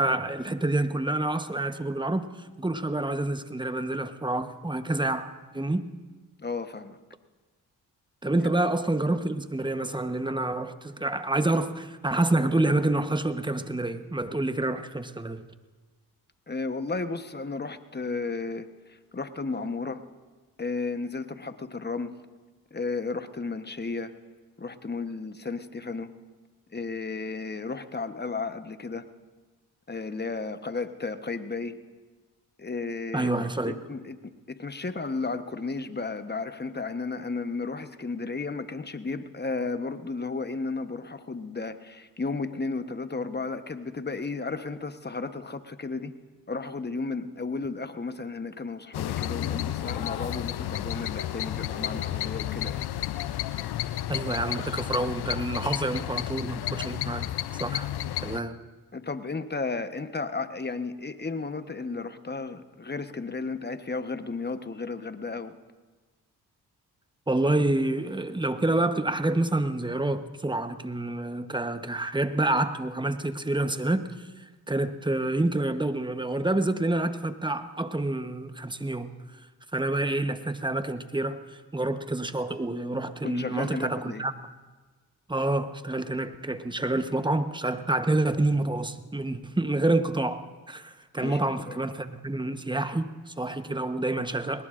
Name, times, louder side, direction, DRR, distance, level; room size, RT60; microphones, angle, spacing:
voice 1, 0.0-5.9 8.2-15.4 33.1-33.7 54.1-57.3 57.6-57.9 58.2-58.6 67.3-74.3 74.7-79.4 79.7-84.3 85.3-94.6, right 2 dB, 10° right, 10 dB, 1.0 m, -28 dB
voice 2, 6.4-7.0 16.5-20.0 20.6-22.1 22.7-24.1 24.6-26.1 26.7-29.0 29.9-31.7 32.6-34.2 34.5-46.1 46.5-52.8 58.9-65.6 83.2-84.2 91.2-91.8, left 3 dB, 25° left, 10 dB, 1.0 m, -33 dB
sound 1, 48.9-58.4, left 12 dB, 70° left, 0.6 m, -32 dB
21.0 x 19.0 x 2.5 m, 1.3 s
supercardioid pair, 45°, 40 cm